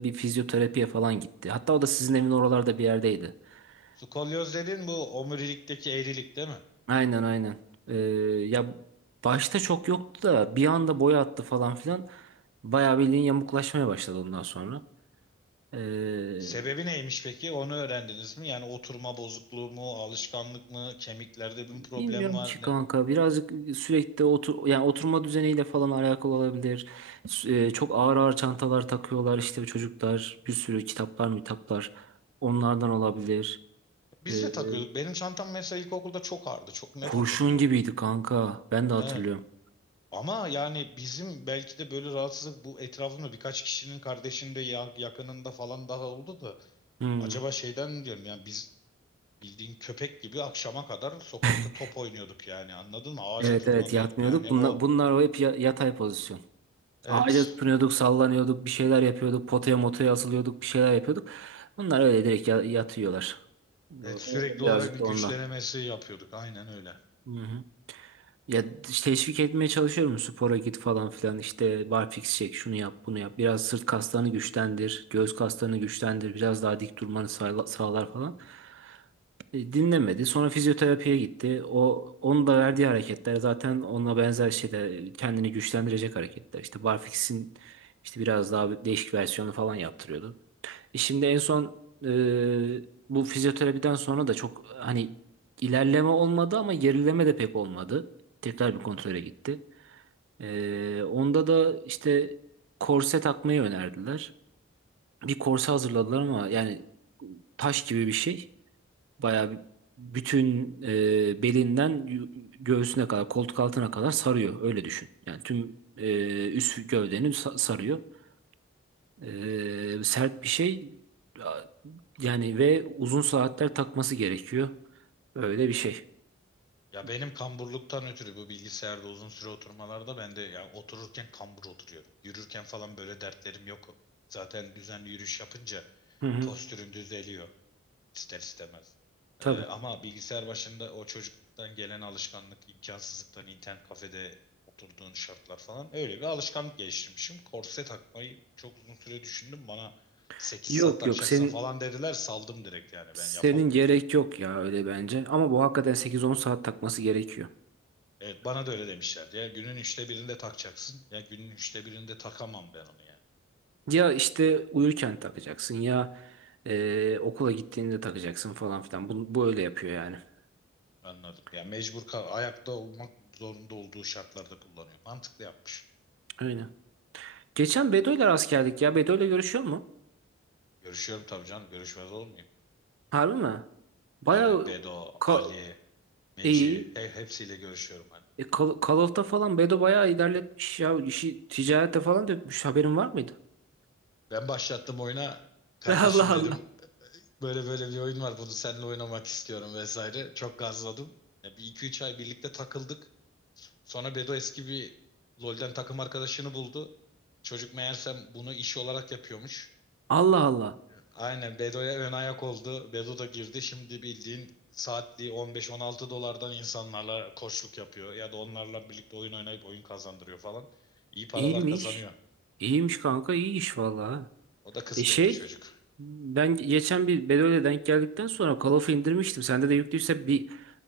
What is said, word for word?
bir fizyoterapiye falan gitti. Hatta o da sizin evin oralarda bir yerdeydi. Skolyoz dediğin bu omurilikteki eğrilik değil mi? Aynen aynen. Ee, ya başta çok yoktu da bir anda boya attı falan filan. Bayağı bildiğin yamuklaşmaya başladı ondan sonra. Ee, Sebebi neymiş peki? Onu öğrendiniz mi? Yani oturma bozukluğu mu, alışkanlık mı, kemiklerde bir problem Bilmiyorum var ki ne? kanka, birazcık sürekli otur yani oturma düzeniyle falan alakalı olabilir. S- e, çok ağır ağır çantalar takıyorlar işte çocuklar, bir sürü kitaplar kitaplar onlardan olabilir. Ee, Biz de takıyorduk. Benim çantam mesela ilkokulda çok ağırdı. Çok net Kurşun hatırlıyorum. gibiydi kanka, ben de Evet. hatırlıyorum. Ama yani bizim belki de böyle rahatsızlık bu etrafımda birkaç kişinin kardeşinde ya- yakınında falan daha oldu da Hmm. acaba şeyden mi diyorum yani biz bildiğin köpek gibi akşama kadar sokakta top oynuyorduk yani anladın mı? Ağaca Evet evet, tırmanıyorduk yatmıyorduk. yani Bunlar, o bunlar o hep ya- yatay pozisyon. Ağaca evet. tutunuyorduk, sallanıyorduk, bir şeyler yapıyorduk, potaya motaya asılıyorduk, bir şeyler yapıyorduk. Bunlar öyle direkt ya- yatıyorlar. Evet, O- o- sürekli olarak Birazcık bir da güç ondan. denemesi yapıyorduk aynen öyle. Hı hı. Ya işte teşvik etmeye çalışıyorum, spora git falan filan, işte barfiks çek, şunu yap bunu yap, biraz sırt kaslarını güçlendir, göğüs kaslarını güçlendir, biraz daha dik durmanı sağla- sağlar falan. E, dinlemedi, sonra fizyoterapiye gitti, o onun da verdiği hareketler zaten ona benzer şeyler, kendini güçlendirecek hareketler, işte barfiksin işte biraz daha bir değişik versiyonu falan yaptırıyordu. E şimdi en son e, bu fizyoterapiden sonra da çok hani ilerleme olmadı ama gerileme de pek olmadı. Tekrar bir kontrole gitti. E, onda da işte korse takmayı önerdiler. Bir korse hazırladılar ama yani taş gibi bir şey. Bayağı bir- bütün e, belinden yu- göğsüne kadar, koltuk altına kadar sarıyor. Öyle düşün. Yani tüm e, üst gövdeni sa- sarıyor. E, sert bir şey. Yani ve uzun saatler takması gerekiyor. Öyle bir şey. Ya benim kamburluktan ötürü bu bilgisayarda uzun süre oturmalarda ben de ya otururken kambur oturuyorum. Yürürken falan böyle dertlerim yok. Zaten düzenli yürüyüş yapınca Hı hı. postürün düzeliyor ister istemez. Ee, Tabii. Ama bilgisayar başında o çocukluktan gelen alışkanlık, imkansızlıktan internet kafede oturduğun şartlar falan öyle bir alışkanlık geliştirmişim. Korse takmayı çok uzun süre düşündüm. Bana sekiz saat Yok yok, takacaksın senin falan dediler. Saldım direkt yani ben senin yapamam. gerek yok ya öyle bence. Ama bu hakikaten sekiz on saat takması gerekiyor. Evet bana da öyle demişlerdi. Ya günün üçte birinde takacaksın. Ya günün üçte birinde takamam ben onu yani. Ya işte uyurken takacaksın ya e, okula gittiğinde takacaksın falan filan. Bu, bu öyle yapıyor yani. Anladım. Ya mecbur kal ayakta olmak zorunda olduğu şartlarda kullanıyor. Mantıklı yapmış. Öyle. Geçen Bedo'yla rast geldik ya. Bedo'yla görüşüyor mu? Görüşüyorum tabii canım. Görüşmez olur muyum? Harbi mi? Tabii Bayağı Bedo, ka- Ali, Meci iyi. he- hepsiyle görüşüyorum ben. E, Call, Call of'ta falan Bedo bayağı ilerletmiş ya. İşi ticarette falan dökmüş. Haberin var mıydı? Ben başlattım oyuna. Allah Kardeşim Allah. dedim böyle böyle bir oyun var bunu seninle oynamak istiyorum vesaire. Çok gazladım. Ya bir iki üç ay birlikte takıldık. Sonra Bedo eski bir LoL'den takım arkadaşını buldu. Çocuk meğersem bunu iş olarak yapıyormuş. Allah Allah. Aynen Bedo'ya ön ayak oldu. Bedo da girdi. Şimdi bildiğin saatliği on beş on altı dolardan insanlarla koçluk yapıyor. Ya da onlarla birlikte oyun oynayıp oyun kazandırıyor falan. İyi paralar kazanıyor. İyiymiş. İyiymiş kanka, iyi iş vallahi. O da E kısmetli şey, çocuk. ben geçen bir Bedo'yla denk geldikten sonra Call of'u indirmiştim. Sende de yüklüyse bir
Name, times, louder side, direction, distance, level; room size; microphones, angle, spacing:
voice 1, 0.0-3.3 6.9-7.6 7.9-8.8 9.2-12.2 12.6-14.8 15.7-16.6 22.0-32.0 32.4-33.6 34.3-34.8 37.0-39.4 47.0-47.4 51.4-51.9 53.4-56.4 57.1-63.4 63.9-65.3 67.3-67.6 67.9-68.0 68.5-79.0 79.5-87.7 88.1-90.3 90.6-91.7 92.0-92.8 93.1-95.1 95.6-98.0 98.4-99.6 100.4-102.3 102.8-104.3 105.2-106.8 107.2-108.4 109.2-109.6 110.0-118.0 119.2-120.9 121.4-124.7 125.4-126.0 136.2-136.5 139.4-139.7 150.3-151.5 153.2-157.5 163.9-166.1 166.7-170.2 176.4-176.7 177.1-179.8 183.1-183.6 184.2-184.8 185.2-185.5 186.4-186.8 188.4-193.3 195.9-196.6 210.1-210.7 221.4-222.0 222.6-224.3 225.0-225.4 226.0-230.4, right 6 dB, 65° right, 0.3 m, -26 dB
voice 2, 4.0-6.6 16.4-22.7 34.2-37.6 38.9-39.2 40.1-46.7 47.2-48.7 49.4-54.8 57.0-57.5 64.0-67.0 126.9-133.8 134.3-135.8 136.4-137.5 138.1-138.9 139.4-141.3 141.6-142.6 142.8-144.3 144.8-149.9 150.4-153.6 158.2-163.2 171.0-175.8 180.8-182.4 184.3-185.7 186.4-188.2 194.3-195.4 195.8-196.6 197.0-201.1 201.4-203.0 203.6-204.9 205.4-206.9 207.4-209.7 211.1-220.7 221.2-222.1 224.6-225.7, left 3 dB, 20° left, 0.4 m, -37 dB
10.5 x 9.2 x 4.0 m
head